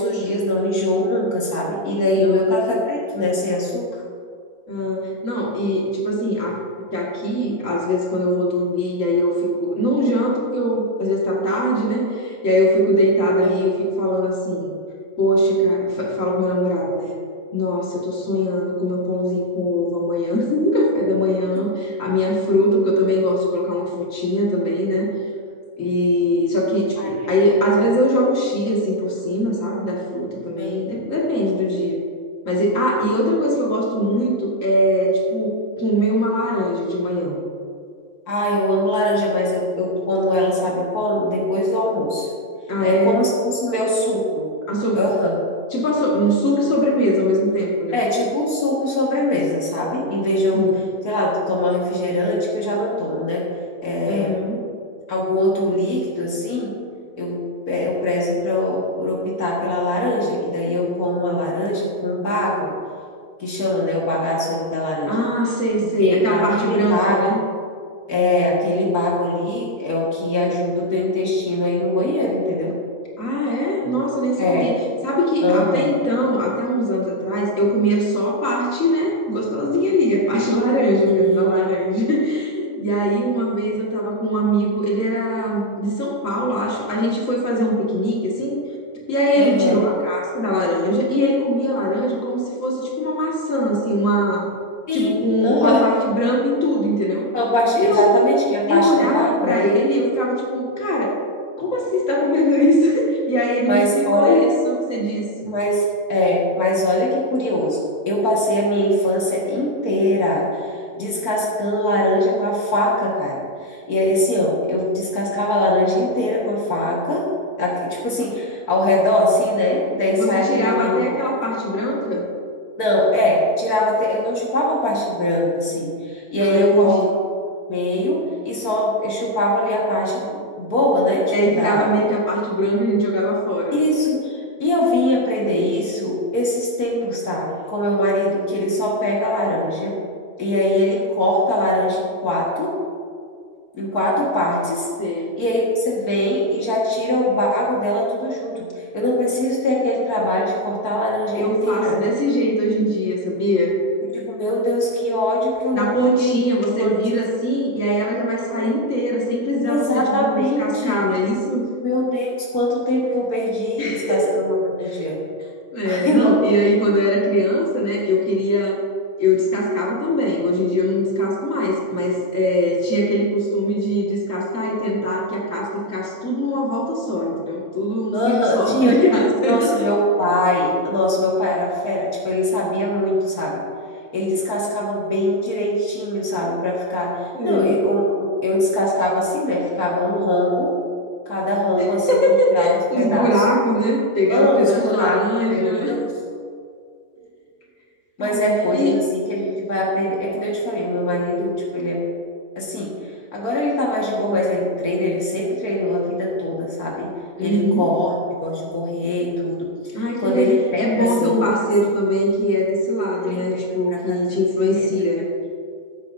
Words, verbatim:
Os dias não enjoo nunca, sabe. E daí o meu café preto, né, sem açúcar. Hã. Não, e tipo assim, a porque aqui, às vezes, quando eu vou dormir e aí eu fico não janto, porque eu às vezes tá tarde, né, e aí eu fico deitada ali, eu fico falando assim: "Poxa, cara", fa falo com meu namorado, né: "Nossa, eu tô sonhando com meu pãozinho com ovo amanhã, no café da manhã, a minha fruta", porque eu também gosto de colocar uma frutinha também, né. E só que, tipo, Ai, aí às vezes eu jogo chia, assim, por cima, sabe, da fruta também, de depende do dia. Mas e ah, e outra coisa que eu gosto muito é, tipo, comer uma laranja de manhã. ai, eu amo laranja, mas eu, eu como ela, sabe como? Depois do almoço. Ah, É é? como se fosse o meu suco. A so Aham. tipo a so um suco e sobremesa ao mesmo tempo, né. É tipo um suco sobremesa, sabe? Em vez de eu, Sim. sei lá, to- tomar refrigerante, que eu já não tomo, né? É, Aham. algum outro líquido assim, eu, é, eu prezo pra- por optar pela laranja. E daí eu como a laranja com um bago, que chama, né? O bagaço ali da laranja. Ah, sei, sei. Porque Aquela parte aquele branca, né. bago, é, aquele bago ali é o que ajuda o teu intestino a ir no banheiro, entendeu? Ah, é? Nossa, nem sabia. É, Sabe que até aham. então, até uns anos atrás, eu comia só a parte, né, gostosinha ali, a parte laranja mesmo, da Uhum. laranja. E aí, uma vez eu estava com um amigo, ele era de São Paulo, acho. A gente foi fazer um piquenique, assim, e aí ele tirou a Aham. casca da laranja e ele comia a laranja como se fosse tipo uma maçã, assim, uma tipo, Sim, com com a aham. parte branca e tudo, entendeu? A parte, E eu exatamente, que é a eu parte do olhava bago, pra né? ele e eu ficava tipo: "Cara, como assim você tá comendo isso?" E aí ele me Mas explicou olha, isso que você disse. mas é, mas olha que curioso. Eu passei a minha infância inteira descascando laranja com a faca, cara. E aí, assim, ó, eu descascava a laranja inteira com a faca, aqui, tipo assim, ao redor, assim, né? Daí Você sai aquele, tirava até aquele aquela parte branca? Não, é, tirava até, eu não chupava a parte branca, assim. E aí Ah, eu entendi. colocava no meio e só eu chupava ali a parte boa, né? E aí Tipo, virava da. meio que a parte branca e a gente jogava fora. Isso. E eu vim aprender isso esses tempos, tá? Com meu marido, que ele só pega a laranja e aí ele corta a laranja em quatro, em quatro partes. Sei. E aí você vem e já tira o bago dela tudo junto. Eu não preciso ter aquele trabalho de cortar a laranja Eu faço inteira. desse jeito hoje em dia, sabia? Eu digo, meu Deus, que ódio que eu Na não fazia pontinha isso você vira antes. assim e aí ela já vai sair inteira, sem precisar você, tipo, descascar, não Exatamente. é isso? Meu Deus, quanto tempo que eu perdi descascando laranja. É, Ai, não, e não. aí quando eu era criança, né, eu queria eu descascava também, hoje em dia eu não descasco mais, mas, eh, tinha aquele costume de descascar e tentar que a casca ficasse tudo numa volta só, entendeu? Tudo um fio Aham, só tinha. de casca. Nossa, meu pai, nossa, meu pai era fera, tipo, ele sabia muito, sabe? Ele descascava bem direitinho, sabe? Pra ficar. Não, Sim. eu, eu descascava assim, né? Ficava um ramo, cada ramo, assim, eu tirava os Os pedaços. buracos, né, pegava um Ah, os pedaço de buracos, meu laranja. Deus. Mas é coisas E assim que a gente vai aprender. É que nem eu te falei, meu marido, tipo, ele é assim. Agora ele tá mais de boa, mas ele treina, ele sempre treinou a vida toda, sabe? Ele uhum. corre, ele gosta de correr e tudo. Ai, que Quando legal. ele É pega bom ter um assim, parceiro também que é desse lado, ele né, pega tipo, pra que te fazer. É, influencia.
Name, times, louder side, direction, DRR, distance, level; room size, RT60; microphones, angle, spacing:
voice 1, 0.0-3.9 13.4-13.5 27.0-27.3 30.6-30.9 38.3-42.3 42.8-44.5 45.0-45.5 47.9-50.8 51.0-53.5 53.8-54.4 55.1-56.8 57.2-62.7 63.4-65.3 66.0-67.3 68.1-72.7 74.4-74.7 75.4-76.0 81.2-81.6 89.4-89.8 94.9-95.9 97.3-99.6 103.7-104.4 105.5-121.0 122.8-127.0 127.7-131.9 133.7-140.0 140.4-142.8 143.7-144.9 145.4-152.0 154.1-156.3 156.8-156.9 158.6-158.7 159.6-161.0 161.8-165.2 165.8-166.5 178.1-179.0 179.5-183.6 184.1-190.8 191.3-192.7 193.0-193.4 194.3-195.2 195.5-196.1 198.2-202.0 202.6-203.0 203.3-207.1 207.4-209.7 210.2-211.5 213.2-214.4 214.7-214.9, left 1 dB, 85° left, -4 dB, 2.2 m, -21 dB
voice 2, 2.1-2.5 4.7-6.6 6.9-14.7 15.2-17.1 17.5-25.1 25.8-32.0 32.5-37.4 42.7-43.2 44.7-45.0 45.7-48.0 50.5-50.8 54.1-54.6 65.1-67.4 73.2-74.7 75.0-88.6 89.1-94.5 94.9-97.3 97.8-98.1 98.7-101.2 101.6-105.5 120.2-122.3 126.4-127.1 131.3-133.8 145.0-145.3 151.4-153.8 155.7-161.7 163.8-164.2 164.8-165.0 165.7-168.8 169.2-179.9 187.3-187.7 191.7-195.9 198.2-198.9 207.4-207.9 209.9-215.2, equal, 60° left, -3 dB, 2.3 m, -21 dB
16.0 x 8.8 x 2.7 m, 2.1 s
omnidirectional pair, 1.6 m